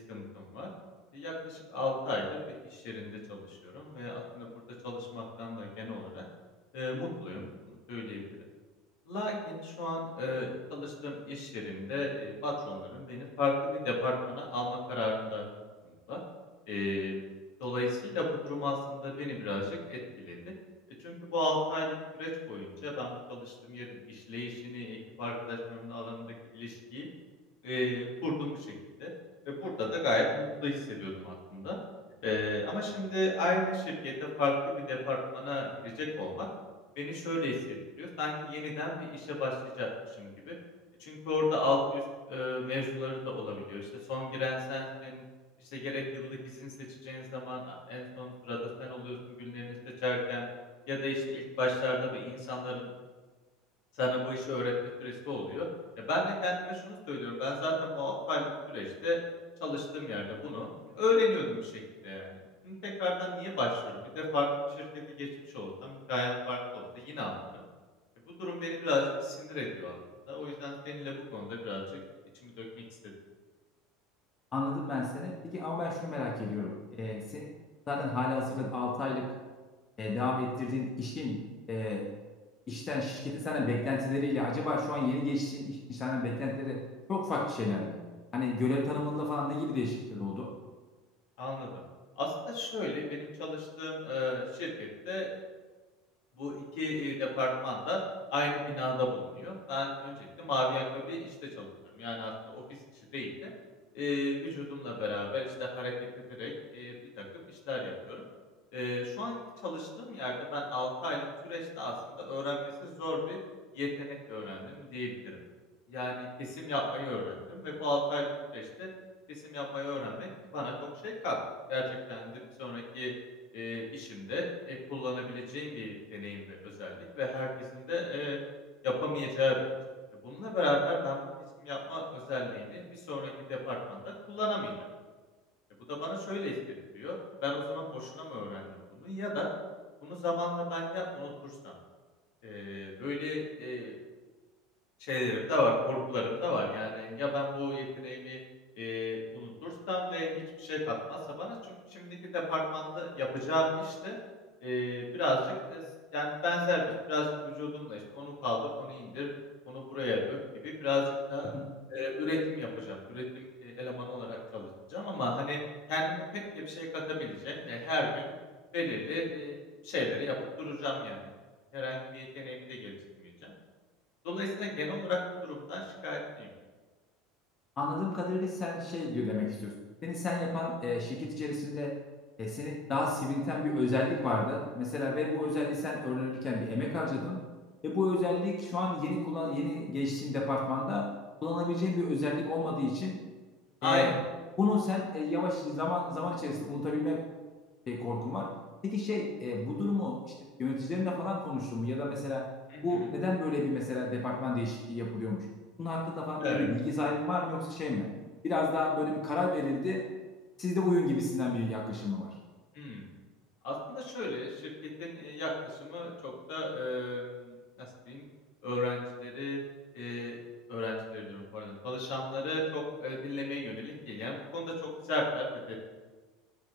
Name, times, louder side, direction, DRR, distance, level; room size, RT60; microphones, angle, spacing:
voice 1, 0.1-0.7 1.1-4.5 4.8-6.2 6.7-7.4 7.9-8.2 9.1-15.4 16.1-16.2 16.7-17.2 17.6-20.5 21.0-27.1 27.6-28.6 29.0-29.1 29.4-31.8 32.2-34.5 34.9-36.5 37.0-40.5 41.0-42.0 42.3-45.2 45.7-46.7 47.0-49.7 50.0-50.5 50.9-52.9 54.0-54.7 55.0-55.6 56.0-59.2 59.6-61.7 62.0-62.4 62.6-64.8 65.2-67.6 68.3-70.0 70.3-71.8 72.4-72.6 91.4-91.8 92.2-95.3 96.4-98.0 98.3-101.7 101.9-102.6 103.1-103.5 103.9-105.9 106.4-108.2 108.7-113.4 113.7-115.4 115.9-118.9 119.3-120.7 121.0-121.4 121.7-121.8 122.1-123.1 123.5-128.4 128.8-129.7 130.2-131.3 131.6-134.7 135.9-136.5 136.9-139.5 140.0-141.7 142.4-143.9 145.0-148.4 148.8-154.2 154.6-155.8 156.1-159.3 159.7-160.4 160.6-161.5 161.9-165.6 165.9-168.3 168.7-169.6 169.8-171.3 171.7-173.5 174.2-176.5 193.8-194.2 202.7-203.1 206.4-206.6 212.7-213.1 213.6-214.6 215.0-218.3 218.6-219.6 219.9-220.4 220.7-224.7 225.1-225.7, left 2 dB, 60° left, -1 dB, 1.6 m, -34 dB
voice 2, 74.5-77.5 77.9-79.3 80.0-81.4 81.7-82.1 82.7-86.8 87.1-88.0 88.3-90.5 161.4-161.7 177.8-179.7 180.0-182.0 182.4-187.4 187.8-191.1 191.4-193.2 193.8-194.1 194.6-197.2 197.9-198.5 198.8-200.2 200.6-202.5 202.8-205.5 205.8-208.1 208.4-210.1 210.6-212.3, left 2 dB, 30° left, -2 dB, 0.9 m, -32 dB
9.7 x 4.4 x 2.4 m, 1.3 s
figure-of-eight pair, 70°, 0 cm